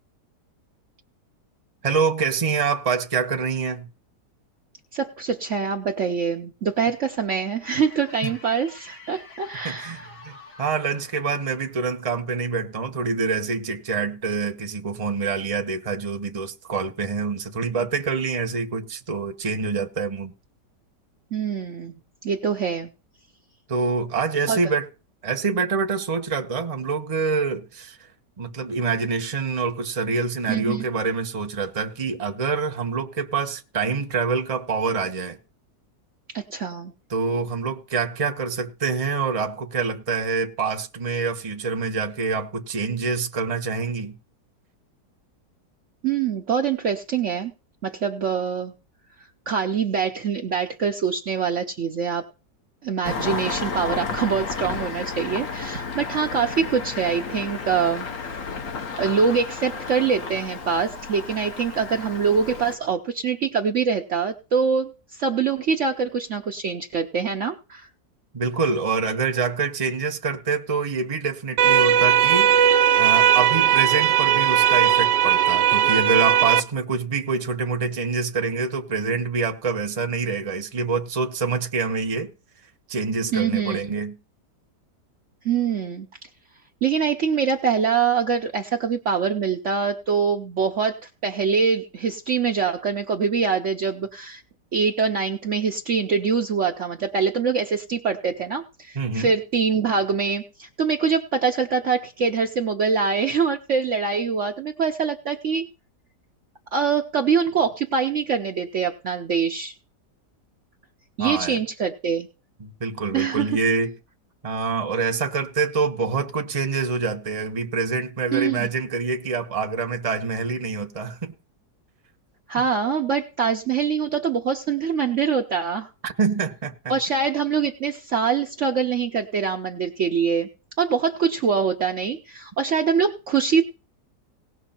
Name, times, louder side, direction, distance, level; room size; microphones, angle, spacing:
voice 1, 1.8-3.9 8.2-8.3 9.6-20.3 23.7-24.9 25.2-28.0 28.4-35.4 37.1-44.2 53.1-53.2 68.3-72.5 73.0-82.3 82.9-84.2 98.9-99.3 111.2-111.6 112.6-113.9 114.4-121.3 122.6-122.7 126.0-126.9, right 5 dB, 25° right, 0.9 m, -26 dB
voice 2, 4.9-10.0 21.3-21.9 22.2-22.9 24.5-24.6 30.5-30.8 36.3-36.9 46.0-47.5 47.8-48.7 49.5-52.3 52.8-58.1 59.0-67.9 83.3-83.8 85.4-86.1 86.8-94.4 94.7-105.7 106.7-109.7 111.2-112.3 113.1-113.6 118.3-118.7 122.5-125.9 126.9-130.5 130.8-133.6, right 6 dB, 55° right, 1.0 m, -24 dB
sound 1, 7.8-12.9, left 3 dB, 80° left, 3.5 m, -48 dB
Engine starting, 53.0-62.8, left 5 dB, 50° left, 1.5 m, -32 dB
sound 2, 71.6-76.6, right 10 dB, 85° right, 1.3 m, -18 dB
18.5 x 6.1 x 4.3 m
omnidirectional pair, 1.8 m